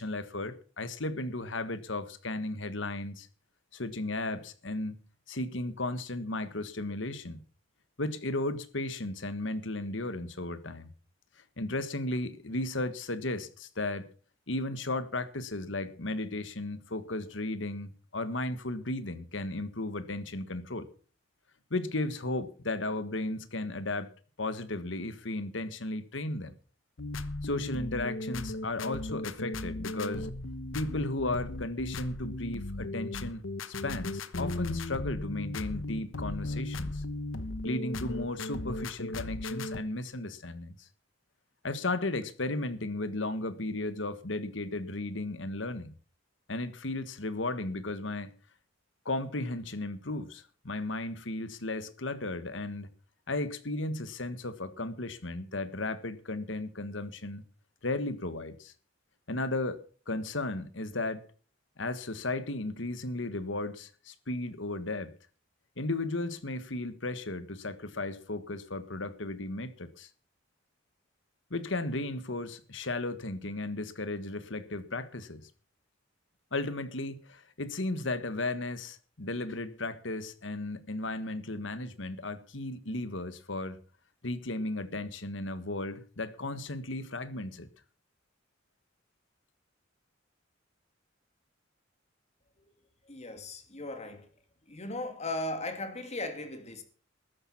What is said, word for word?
effort, I slip into habits of scanning headlines, switching apps, and seeking constant microstimulation, which erodes patience and mental endurance over time. Interestingly, research suggests that even short practices like meditation, focused reading, or mindful breathing can improve attention control, which gives hope that our brains can adapt positively if we intentionally train them. Social interactions are also affected because people who are conditioned to brief attention spans often struggle to maintain deep conversations, leading to more superficial connections and misunderstandings. I've started experimenting with longer periods of dedicated reading and learning, and it feels rewarding because my comprehension improves, my mind feels less cluttered, and I experience a sense of accomplishment that rapid content consumption rarely provides. Another concern is that as society increasingly rewards speed over depth, individuals may feel pressure to sacrifice focus for productivity metrics, which can reinforce shallow thinking and discourage reflective practices. Ultimately, it seems that awareness, deliberate practice, and environmental management are key levers for reclaiming attention in a world that constantly fragments it. Yes, you are right. You know, uh, I completely agree with this.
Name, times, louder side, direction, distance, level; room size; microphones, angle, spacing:
voice 1, 0.0-3.3 3.7-5.0 5.3-7.4 8.0-10.9 11.6-14.1 14.5-20.9 21.7-24.1 24.4-26.5 27.4-30.3 30.7-37.0 37.6-40.9 41.6-45.9 46.5-48.3 49.0-52.9 53.3-57.4 57.8-58.7 59.3-61.2 61.8-65.1 65.8-70.1 71.5-75.5 76.5-83.8 84.2-87.7, left 2 dB, 70° left, 1.6 m, -35 dB
sound 1, 27.0-39.8, left 2 dB, 90° left, 1.1 m, -36 dB
voice 2, 93.1-94.2 94.7-96.8, left 2 dB, 35° left, 2.7 m, -37 dB
13.5 x 11.0 x 5.8 m
head